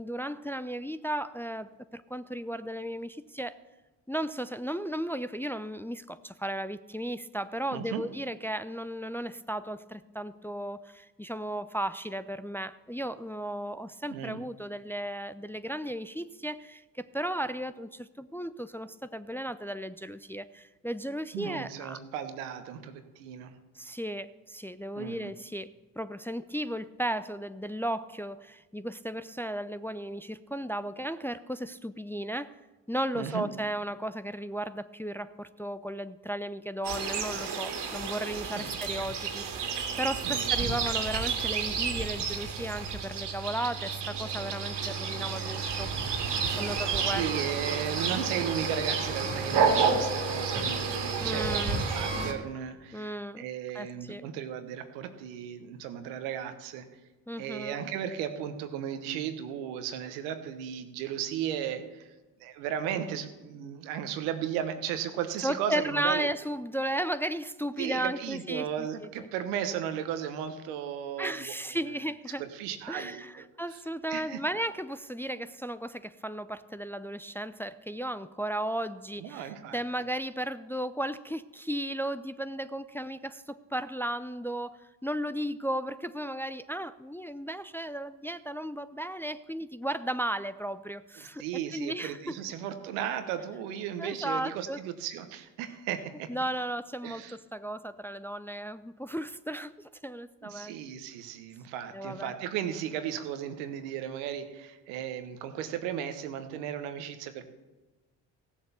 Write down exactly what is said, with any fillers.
Durante la mia vita, ehm, per quanto riguarda le mie amicizie, non so se non non voglio f io non mi scoccio a fare la vittimista, però devo Mh-mh. dire che non non è stato altrettanto, diciamo, facile per me. Io, uhm, ho sempre Mh. avuto delle delle grandi amicizie che però arrivato a un certo punto sono state avvelenate dalle gelosie. Le Mh, gelosie sono sfaldate un pochettino. Sì, sì, devo dire Mh. sì. Proprio sentivo il peso de dell'occhio di queste persone dalle quali mi circondavo, che anche per cose stupidine, non lo so se Mh-mh. è una cosa che riguarda più il rapporto con le tra le amiche donne, non lo so, non vorrei fare stereotipi, però spesso arrivavano veramente le invidie, le gelosie anche per le cavolate e 'sta cosa veramente rovinava tutto. Ho notato Sì, questo. e non sei l'unica ragazza con me che mi dice questa cosa. C'è qualche Mh. pattern, Mh. Eh ehm, per quanto sì. riguarda i rapporti, insomma, tra ragazze. Ehm, Mh-mh. anche perché appunto, come dicevi tu, sono si tratta di gelosie, ehm, veramente s mhmm, anche sull'abbigliame cioè su qualsiasi cosa che Sotterranee, magari subdole, magari stupide Sì, anche, sì, sì, capito? sì, Che sì. per me sono le cose molto boh, Sì, superficiali, ecco. assolutamen ma neanche posso dire che sono cose che fanno parte dell'adolescenza, perché io ancora oggi, No, se infatti. magari perdo qualche chilo, dipende con che amica sto parlando, non lo dico perché poi magari: "Ah, io invece la dieta non va bene", e quindi ti guarda male proprio. E Sì, sì, quindi oppure ti dice: "Sei fortunata tu, io invece di esatto. costituzio" No, no, no, c'è molto 'sta cosa tra le donne, è un po' frustrante onestamen Sì, sì, sì, E infatti, vabbè. infatti. E quindi sì, capisco cosa intendi dire. Magari, ehm, con queste premesse mantenere un'amicizia per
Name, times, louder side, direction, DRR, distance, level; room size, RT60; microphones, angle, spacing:
voice 1, 0.0-3.6 4.1-22.0 23.8-32.5 32.9-47.5 51.2-51.8 52.9-53.5 53.7-54.2 57.3-57.8 65.4-69.3 71.2-72.4 72.9-91.4 91.7-92.4 94.0-94.8 96.3-97.2 97.5-100.7 101.9-102.3, right 1 dB, 5° left, 12 dB, 0.5 m, -35 dB
voice 2, 7.7-8.0 14.1-14.4 21.3-23.5 24.9-25.3 33.1-33.5 38.5-38.8 40.2-40.9 46.5-56.9 57.4-62.1 62.4-66.3 67.8-71.3 72.4-73.8 74.1-74.4 79.2-79.8 91.2-96.3 97.0-97.4 100.4-107.5, right 9 dB, 85° right, 9 dB, 1.1 m, -35 dB
sound 1, 36.8-52.3, right 5 dB, 60° right, 2.2 m, -30 dB
15.5 x 7.2 x 6.9 m, 1.2 s
hypercardioid pair, 50°, 46 cm